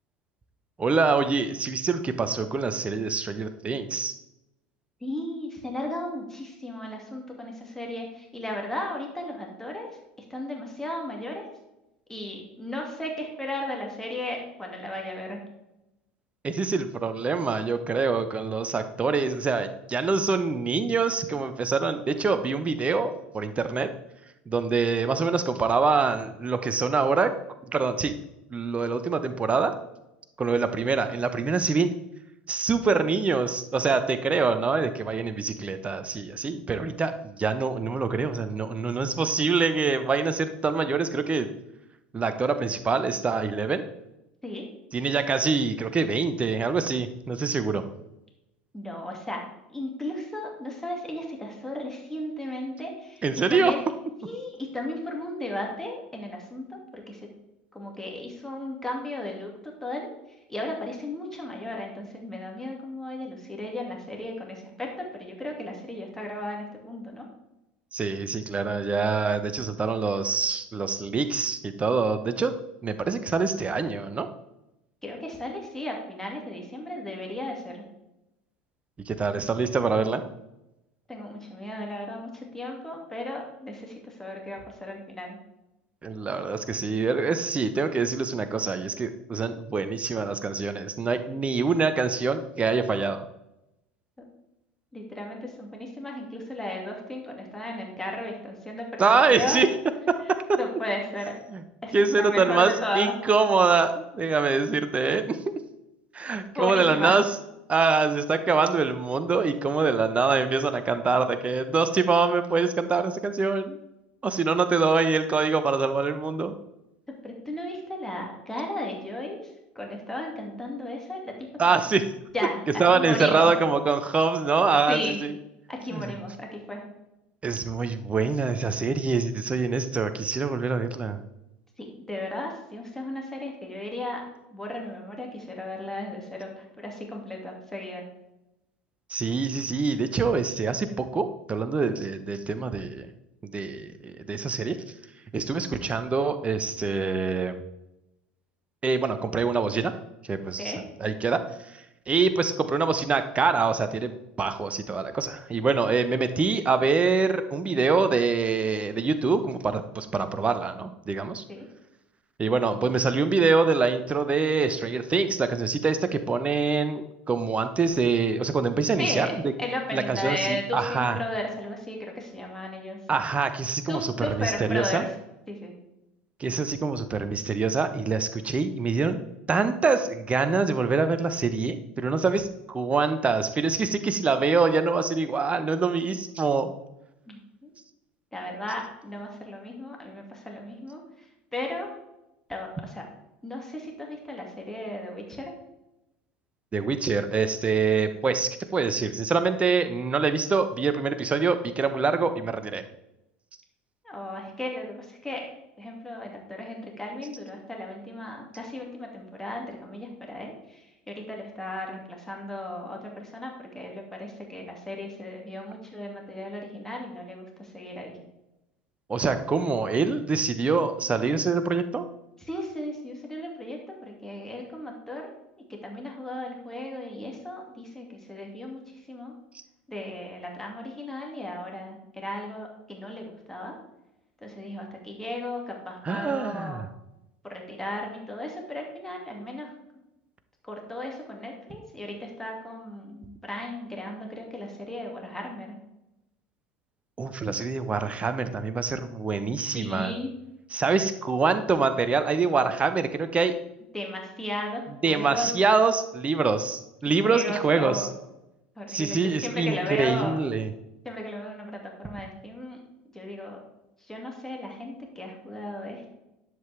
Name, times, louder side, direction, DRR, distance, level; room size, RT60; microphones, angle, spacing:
voice 1, 0.8-4.1 16.4-23.9 24.5-27.3 27.6-28.1 28.5-29.7 30.4-31.9 32.5-41.5 42.1-43.8 44.9-47.8 53.2-53.7 67.9-72.5 72.8-74.3 79.1-80.2 86.0-93.3 99.0-99.7 100.3-100.6 101.5-101.6 101.9-105.4 106.1-107.2 107.7-113.8 114.2-116.5 121.6-122.1 122.8-125.3 125.9-126.1 127.4-131.2 139.1-143.1 143.4-144.8 145.3-147.6 148.8-149.9 150.3-150.7 151.0-151.8 152.1-161.4 162.4-169.3 169.9-171.2 173.1-175.0 176.4-179.2 179.5-186.7 196.7-202.8 219.1-222.0 229.5-229.6 236.0-236.9 247.2-250.1 250.7-253.5 255.0-258.1 258.9-260.7, right 4 dB, 25° right, 10 dB, 1.0 m, -25 dB
voice 2, 5.0-9.9 10.3-11.5 12.1-15.4 44.4-44.6 48.7-49.4 49.7-53.8 54.2-57.3 57.7-60.1 60.5-67.2 75.0-77.8 81.1-85.4 94.9-99.6 100.6-101.3 101.8-103.1 106.5-107.2 117.2-121.8 122.3-123.5 124.9-125.2 125.7-126.8 131.8-134.2 134.5-138.0 150.6-150.8 161.5-161.6 169.0-169.3 169.6-173.0 173.9-175.1 175.5-175.7 187.3-187.7 188.3-191.9 192.5-193.1 193.4-195.5 204.0-205.4 205.8-218.2 222.4-225.3 225.7-228.8 229.1-229.3 229.9-233.7 234.4-236.8 237.4-239.7 240.6-245.8 249.6-250.3 253.9-255.5 257.0-258.1 258.8-260.4 261.0-262.8 263.1-263.6 264.0-266.1, left 1 dB, 10° left, 0 dB, 2.3 m, -35 dB
11.0 x 7.8 x 3.5 m, 0.89 s
figure-of-eight pair, 70°, 5 cm